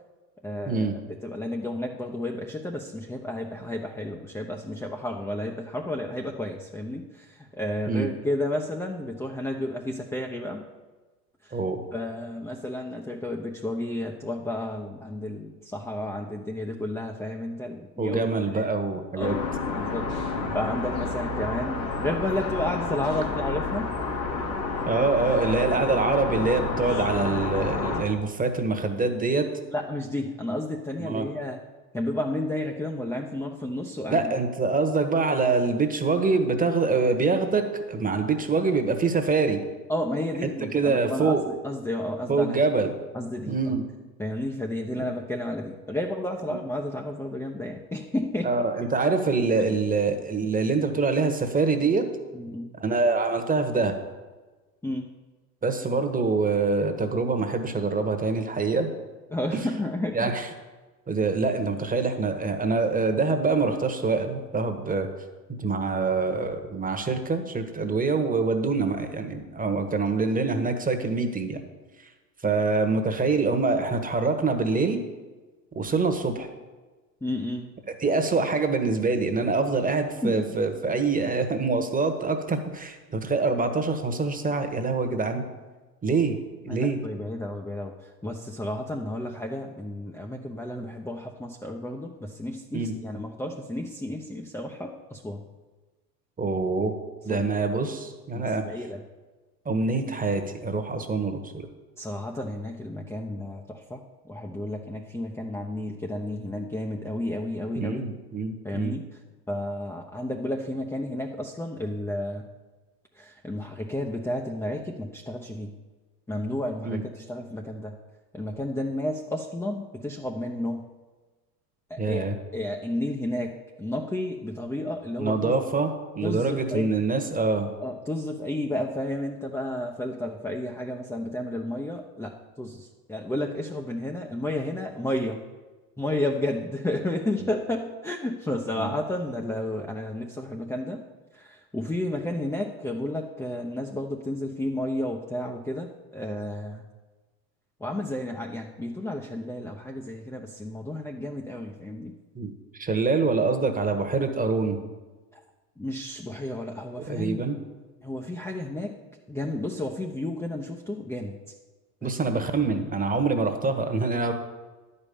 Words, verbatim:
آآ، امم. بتبقى لأن الجو هناك برضه هيبقى شتا بس مش هيبقى هيبقى هيبقى حلو، مش هيبقى س مش هيبقى حَر ولا هيبقى حَر ولا هيبقى كويس فاهمني؟ آآ، غير امم. كده مثلًا بتروح هناك بيبقى في سفاري بقى. أوه! فمثلًا تركب الbeach buggy تروح بقى عند الصحرا، عند الدنيا دي كلّها فاهم أنت الجو وجَمَل هناك بقى وحاجات. آه، بالضبط. فعندك مثلًا كمان غير بقى اللي هي بتبقى قعدة العرب دي عارفها؟ آه، آه، اللي هي القعدة العربي اللي هي بتقعد على ال زي البوفات المخدات ديّة؟ لأ مش دي، أنا قصدي التانية اللي أومال؟ هي كان بيبقوا عاملين دايرة كده مولّعين في النار في النُص لأ، وقاعدين أنت قصدك بقى على الbeach buggy بتاخد آآ، بياخدك مع الbeach buggy بيبقى في سفاري، آه، ما هي دي حتّة م طَب كده طَب أنا قصدي فوق، قصدي آه، قصدي فوق على دي، الجبل. قصدي دي آه، امم. فاهمني؟ فدي دي اللي أنا باتكلم على دي، غير برضه قعدة العرب، ما قعدة العرب برضه جامدة يعني. آه، أنت عارف ال ال ال اللي أنت بتقول عليها السفاري ديّة، إمم، إمم. أنا عملتها في دهب. إمم. بس برضه تجربة ما أحبش أجرّبها تاني الحقيقة. يعني د لأ، أنت متخيّل إحنا أ أنا دهب بقى ما رُحتهاش سواقة، دهب كنت مع مع شركة، شركة أدوية وودّونا م يعني آه، كانوا عاملين لنا هناك cycle meeting يعني. فمتخيّل هم إحنا اتحرّكنا بالليل وصلنا الصبح. إمم، إمم. دي أسوأ حاجة بالنسبة لي، إن أنا أفضل قاعد في في في أي مواصلات أكتر أنت متخيّل أربعتاشر، خمستاشر ساعة، يا لهوي يا جدعان! ليه، لأ، هي ليه؟ بعيدة أوي، بعيدة أوي. بس صراحةً هاقول لك حاجة، من الأماكن بقى اللي أنا باحب أروحها في مصر أوي برضه، بس نفسي نفسي يعني إمم. ما رُحتهاش بس نفسي، نفسي، نفسي أروحها، أسوان. أوه! ده أسوان، أنا بُص، ده بس أنا بعيدة. أمنية حياتي أروح أسوان والأقصر. صراحةً هناك المكان تحفة، واحد بيقول لك هناك في مكان على النيل كده، النيل هناك جامد أوي، أوي، أوي، أوي، إمم، إمم، فاهمني؟ إمم. فعندك بيقول لك في مكان هناك أصلًا ال المحركات بتاعة المراكب ما بتشتغلش فيه، ممنوع المحركات إمم. تشتغل في المكان ده، المكان ده الناس أصلًا بتشرب منه. أ ي ياه! ي النيل هناك نقي بطريقة اللي هو طُز نضافة طُز في لدرجة إن أي الناس آه. آه، طُز في أي بقى فاهم أنت بقى فلتر في أي حاجة مثلًا بتعمل المَيّة، لأ طُز، يعني بيقول لك اشرب من هنا، المَيّة هنا مَيّة، مَيّة بجد فاهم أنت؟ إمم. فصراحةً لو أنا نفسي أروح المكان ده، وفي مكان هناك بيقول لك الناس برضه بتنزل فيه مَيّة وبتاع وكده، آآ، وعامل زي ع يعني بيطل على شلال أو حاجة زي كده، بس الموضوع هناك جامد أوي فاهمني؟ إمم، شلال والّا قصدك على بحيرة قارون؟ مش بحيرة لأ، هو فاهم تقريبًا. هو في حاجة هناك جم بُص هو في view كده أنا شُفته جامد، بُص أنا فاهمني؟ باخمّن، أنا عمري ما رُحتها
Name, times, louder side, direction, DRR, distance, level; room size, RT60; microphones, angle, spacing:
voice 1, 0.4-10.6 11.4-11.6 11.9-18.7 19.1-19.4 19.7-20.2 20.5-23.9 25.3-25.8 28.0-28.1 29.7-31.6 31.9-34.3 39.9-42.6 43.1-43.8 44.2-48.5 49.5-49.8 52.3-52.7 54.8-55.1 59.3-60.3 77.2-77.7 80.2-80.4 86.7-95.4 97.3-97.4 98.3-99.0 102.0-108.1 108.6-109.2 109.5-112.4 113.1-115.7 116.3-118.0 118.3-120.9 121.9-125.6 126.2-126.9 127.8-135.4 136.0-141.0 141.3-146.8 147.8-152.2 155.3-155.4 155.8-157.5 158.0-158.9 159.3-161.3 162.0-162.2, left 1 dB, 5° left, 1 dB, 0.9 m, -32 dB
voice 2, 11.5-11.8 18.0-19.4 20.3-20.5 24.8-29.5 31.0-31.3 34.1-39.6 40.4-41.4 42.3-42.9 43.5-43.8 44.9-45.1 48.4-52.0 52.8-53.9 55.6-58.9 59.5-59.6 60.1-60.5 61.1-65.1 65.6-71.6 72.4-75.0 75.7-76.5 78.0-85.4 86.0-86.4 86.6-87.0 92.7-92.9 96.4-96.9 97.2-98.6 99.6-101.7 107.8-109.0 116.8-117.0 122.0-122.3 125.2-125.9 126.1-127.7 138.8-138.9 152.3-152.5 152.8-154.8 157.0-157.6 162.0-164.3, right 4 dB, 15° right, 6 dB, 1.4 m, -25 dB
sound 1, 19.2-28.0, left 3 dB, 80° left, 2.5 m, -29 dB
11.0 x 5.6 x 8.5 m, 1.2 s
hypercardioid pair, 80°, 50 cm